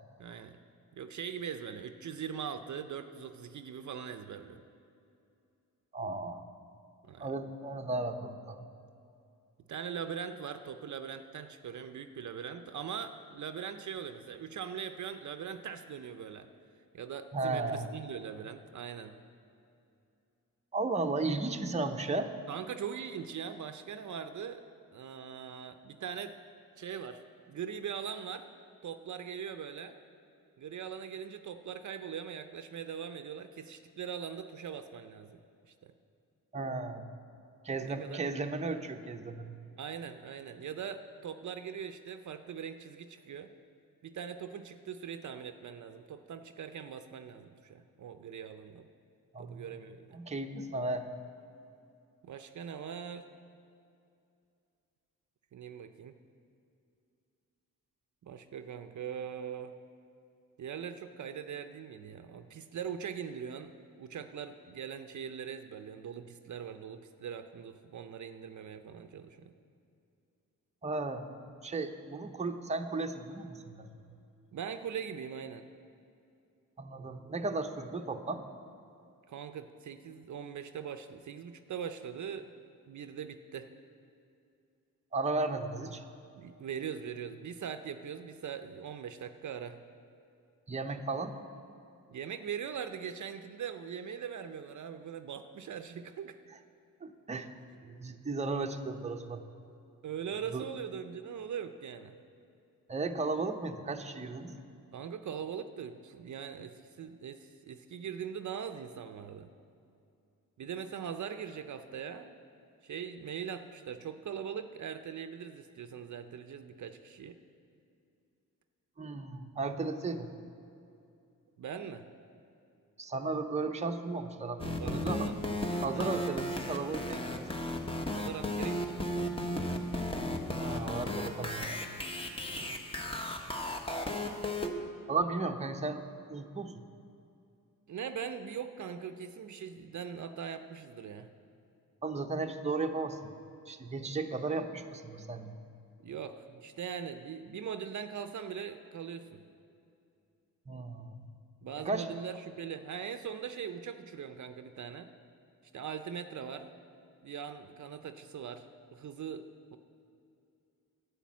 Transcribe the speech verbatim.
Aynen. Yok şey gibi ezberle. üç yüz yirmi altı, dört yüz otuz iki gibi falan ezberle. Aa. Aynen. Onu, onu daha rahat olur. Bir tane labirent var. Topu labirentten çıkarıyorum. Büyük bir labirent. Ama labirent şey oluyor mesela. üç hamle yapıyorsun. Labirent ters dönüyor böyle. Ya da simetrisi He. değil labirent. Aynen. Allah Allah, ilginç bir sınavmış ya. Kanka çok ilginç ya. Başka ne vardı? Aa, bir tane şey var. Gri bir alan var. Toplar geliyor böyle. Gri alana gelince toplar kayboluyor ama yaklaşmaya devam ediyorlar. Kesiştikleri alanda tuşa basman lazım. İşte. Ha. Ne Kezlem, kadar? kezlemeni ölçüyor, kezlemeni. Aynen aynen. Ya da toplar giriyor işte farklı bir renk çizgi çıkıyor. Bir tane topun çıktığı süreyi tahmin etmen lazım. Toptan çıkarken basman lazım tuşa. O gri alandan. Topu Anladım. göremiyor bir de. Keyifli sınav he. Başka ne var? Düşüneyim bakayım. Başka kanka. Diğerleri çok kayda değer değil miydi ya? Pistlere uçak indiriyorsun. Uçaklar gelen şehirlere ezberliyorsun. Dolu pistler var. Dolu pistleri aklında tutup onları indirmemeye falan çalışıyorsun. Ha, şey, bunu kul- sen kulesin değil mi bu sefer? Ben kule gibiyim aynen. Anladım. Ne kadar sürdü toplam? Kanka sekiz on beşte başladı. sekiz buçukta başladı. birde bitti. Ara vermediniz hiç. Veriyoruz veriyoruz. Bir saat yapıyoruz. Bir saat on beş dakika ara. Yemek falan? Yemek veriyorlardı geçenkinde. Yemeği de vermiyorlar abi. Böyle batmış her şey kanka. Ciddi zarar açıkladılar Osman. Öğle arası Dur. oluyordu önceden o da yok yani. E, kalabalık mıydı? Kaç kişi girdiniz? Kanka kalabalıktı. Yani eskisi, es- eski girdiğimde daha az insan vardı. Bir de mesela Hazar girecek haftaya. Şey mail atmışlar. Çok kalabalık erteleyebiliriz istiyorsanız erteleyeceğiz birkaç kişiyi. Hmm. Erteleseydin. Ben mi? Sana böyle bir şans sunmamışlar aslında ama hazır ertelemiş, kalabalık girdiniz. Hazar askeri Ha, ertele. Valla bilmiyorum kanka, sen mutlusun. Ne ben bir yok kanka kesin bir şeyden hata yapmışızdır ya. Oğlum zaten hepsini doğru yapamazsın. İşte geçecek kadar yapmış mısındır sence? Yok işte yani bir, bir modülden kalsan bile kalıyorsun. Hmm. E Bazı kaç? modüller şüpheli. Ha en sonunda şey uçak uçuruyorsun kanka bir tane. İşte altimetre var. Bir an kanat açısı var. Hızı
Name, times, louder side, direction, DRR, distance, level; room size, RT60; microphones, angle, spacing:
voice 1, 0.2-0.6 0.9-4.6 7.0-7.3 9.7-16.5 16.9-19.2 22.5-24.6 24.9-26.3 26.8-28.5 28.8-30.0 30.6-35.4 35.7-35.9 37.8-38.3 39.8-43.5 44.0-48.9 49.4-50.2 52.2-53.3 55.5-56.1 58.2-59.7 60.6-69.5 74.5-75.6 79.3-82.5 82.9-83.7 86.3-89.8 92.1-96.4 98.5-98.7 100.0-102.2 104.9-109.5 110.6-112.3 112.8-117.4 121.6-122.1 124.8-126.5 128.1-129.2 132.4-132.8 137.9-141.3 146.0-149.4 151.6-155.1 155.7-156.7 157.2-159.8, right 7 dB, 55° right, 9 dB, 0.6 m, -41 dB
voice 2, 5.9-6.4 7.2-8.7 17.3-17.9 20.7-22.3 36.5-37.1 37.6-39.6 49.3-49.7 50.1-51.1 70.8-71.3 71.6-73.9 76.8-78.4 85.1-86.0 90.7-91.4 97.0-97.5 97.8-99.4 100.5-100.7 102.9-104.6 119.0-120.3 123.0-125.3 125.8-127.5 130.6-131.8 135.1-136.0 136.3-136.8 142.0-143.2 143.7-145.6 150.7-151.3 151.8-152.1, right 3 dB, 20° right, 5 dB, 0.7 m, -35 dB
sound 1, 124.6-134.7, left 1 dB, 15° left, 1.0 m, -35 dB
10.5 x 8.6 x 7.3 m, 2.5 s
cardioid pair, 90°, 34 cm